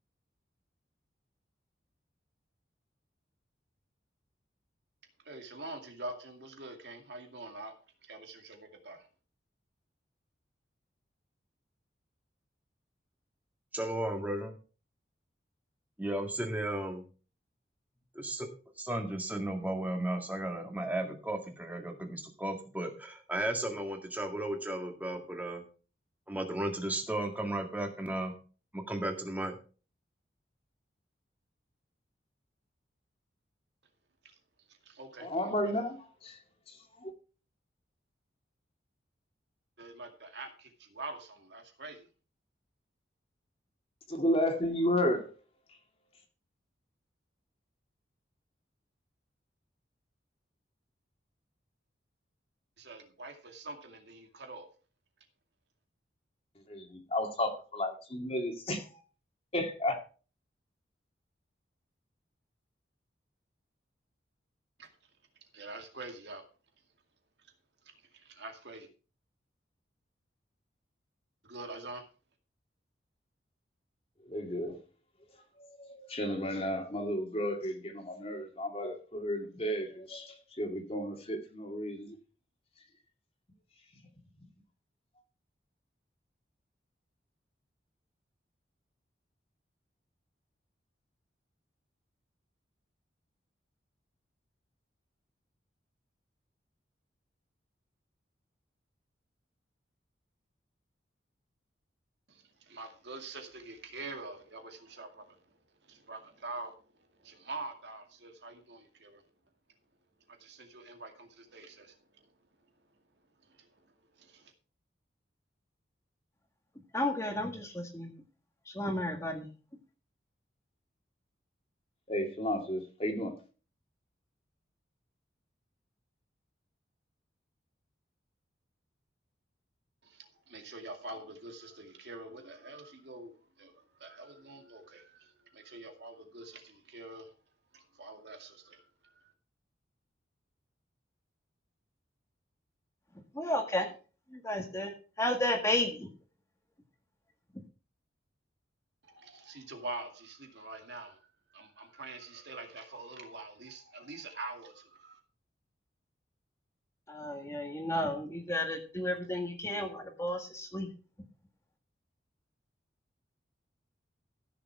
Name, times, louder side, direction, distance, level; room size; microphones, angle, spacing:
voice 1, 5.3-7.7 8.0-9.1 34.9-35.7 39.8-42.1 52.8-54.7 64.8-64.9 65.5-66.4 68.1-68.9 71.4-72.0 102.3-105.4 105.9-106.7 107.2-109.2 110.3-112.0 113.6-113.7 114.2-114.5 130.0-137.3 137.7-139.3 149.1-151.2 151.5-155.2, right 2 dB, 65° right, 2.3 m, -45 dB
voice 2, 13.7-14.5 16.0-17.0 18.2-18.5 18.8-25.6 26.3-28.3 28.7-29.5, right 1 dB, 10° right, 1.9 m, -34 dB
voice 3, 35.2-36.4 36.7-37.1 44.1-45.3 45.7-45.8 56.6-59.0 59.5-60.0 74.2-74.8 75.6-82.2 122.1-123.3, left 1 dB, 30° left, 2.2 m, -33 dB
voice 4, 116.9-118.1 118.6-119.5 143.3-143.9 144.3-146.1 157.1-160.9, left 1 dB, 15° left, 1.7 m, -33 dB
14.5 x 6.8 x 4.8 m
head